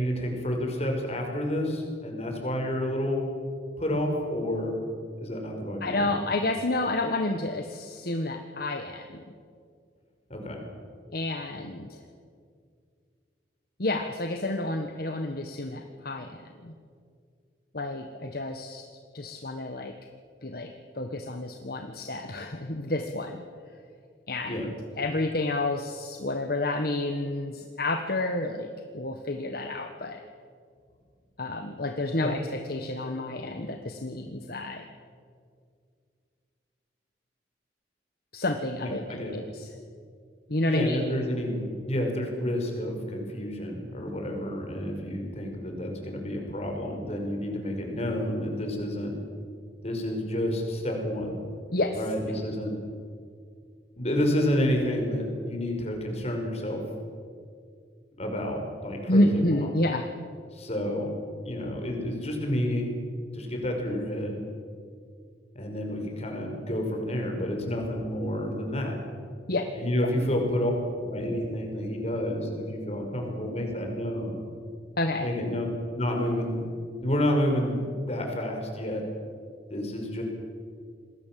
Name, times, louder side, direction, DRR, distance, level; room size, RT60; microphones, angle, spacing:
voice 1, 0.0-3.2 3.8-4.7 5.2-6.2 10.3-10.6 24.5-24.7 32.2-32.3 38.8-39.3 40.7-49.1 49.8-51.4 51.9-52.7 54.0-56.8 58.2-59.7 60.5-61.1 61.4-63.0 63.3-64.4 65.5-68.9 69.8-70.7 71.0-74.4 75.2-75.7 75.9-76.7 77.0-79.0 79.7-80.2, left 1 dB, 35° left, 2 dB, 5.6 m, -29 dB
voice 2, 5.8-9.2 11.1-12.0 13.8-16.7 17.7-18.8 19.1-19.9 20.4-23.4 24.3-24.6 25.0-28.7 28.9-30.2 31.4-32.4 32.7-34.8 38.3-39.7 40.5-41.0 51.7-52.0 59.1-60.1 69.5-69.7 75.0-75.3, left 2 dB, 55° left, 5 dB, 1.4 m, -29 dB
26.5 x 20.5 x 7.6 m, 2.2 s
head